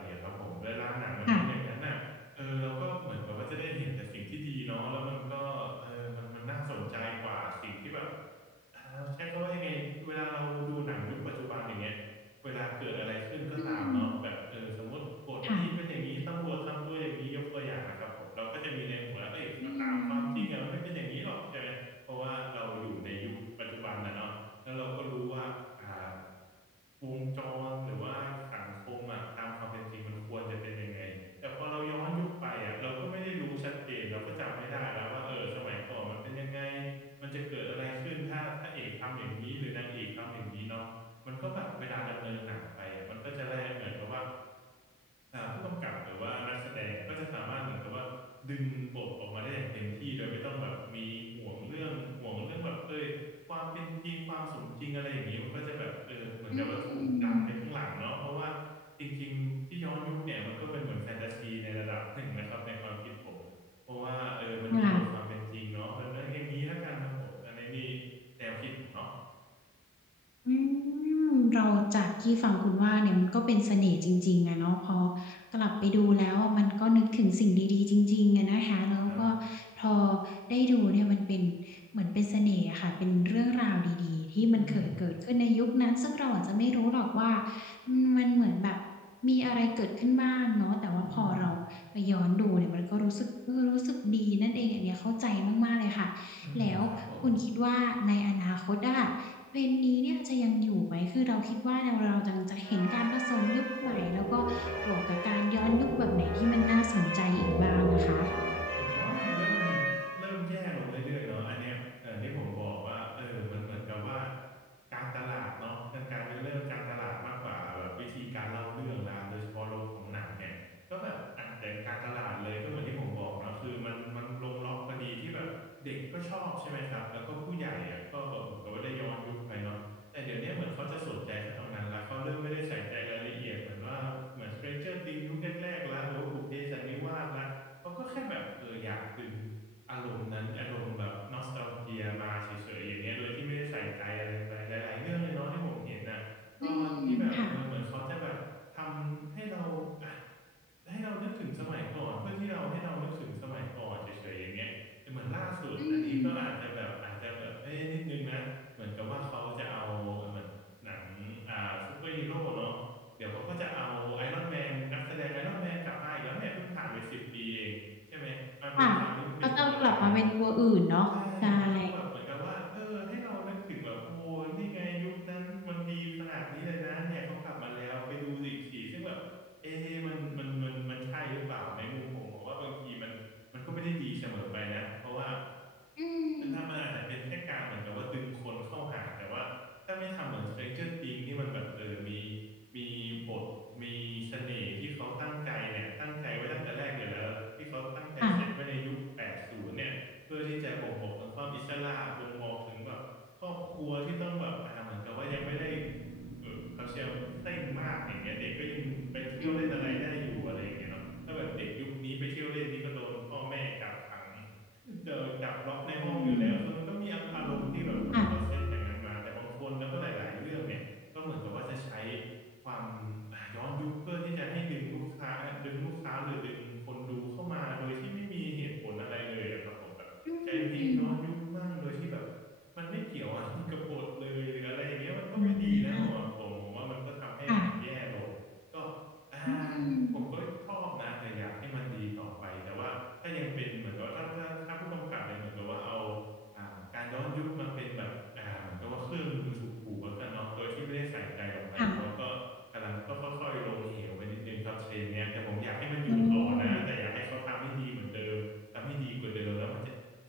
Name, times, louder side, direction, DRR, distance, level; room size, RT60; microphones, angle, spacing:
voice 1, 0.0-2.0 2.4-8.1 8.7-12.0 12.4-19.5 19.8-21.7 22.1-24.3 24.6-26.1 27.0-31.2 31.4-36.9 37.2-40.8 41.2-44.2 45.3-48.1 48.4-53.1 53.5-58.6 59.0-63.5 63.9-68.0 68.4-69.1 79.1-79.2 84.5-85.0 91.0-91.5 96.4-97.4 108.8-109.8 110.2-114.3 114.9-120.5 120.9-125.5 125.8-129.7 130.1-137.5 137.8-139.5 139.9-146.2 146.6-148.4 148.7-150.2 150.8-154.7 155.1-158.5 158.8-160.5 160.8-162.7 163.2-167.8 168.1-170.2 171.1-179.2 179.6-183.2 183.5-185.4 186.4-189.5 189.9-192.4 192.7-200.0 200.3-203.0 203.4-205.8 206.4-207.2 207.4-211.0 211.3-214.4 214.8-220.8 221.1-222.2 222.6-230.0 230.5-232.2 232.8-238.4 238.7-238.9 239.3-239.9 240.1-246.2 246.5-248.1 248.3-252.4 252.7-258.5 258.7-259.9, right 1 dB, 35° right, -4 dB, 1.3 m, -39 dB
voice 2, 13.6-14.1 15.4-15.7 19.6-20.5 56.5-57.5 64.7-65.0 70.5-88.8 89.2-91.6 91.9-96.9 97.2-108.3 146.6-147.6 155.8-156.3 168.8-169.0 169.4-171.1 171.4-171.9 186.0-186.6 198.2-198.4 209.4-210.0 215.9-216.6 218.1-218.3 230.3-231.1 235.4-236.1 237.5-237.7 239.5-240.2 251.8-252.0 256.1-256.9, left 2 dB, 45° left, 4 dB, 0.4 m, -29 dB
sound 1, 102.6-110.5, right 1 dB, 15° left, 1.5 m, -33 dB
sound 2, 205.3-211.7, right 3 dB, 80° right, 1.1 m, -45 dB
Electronic Explosion, 217.3-219.1, left 1 dB, 85° left, 0.7 m, -36 dB
7.0 x 4.9 x 3.5 m, 1.4 s
head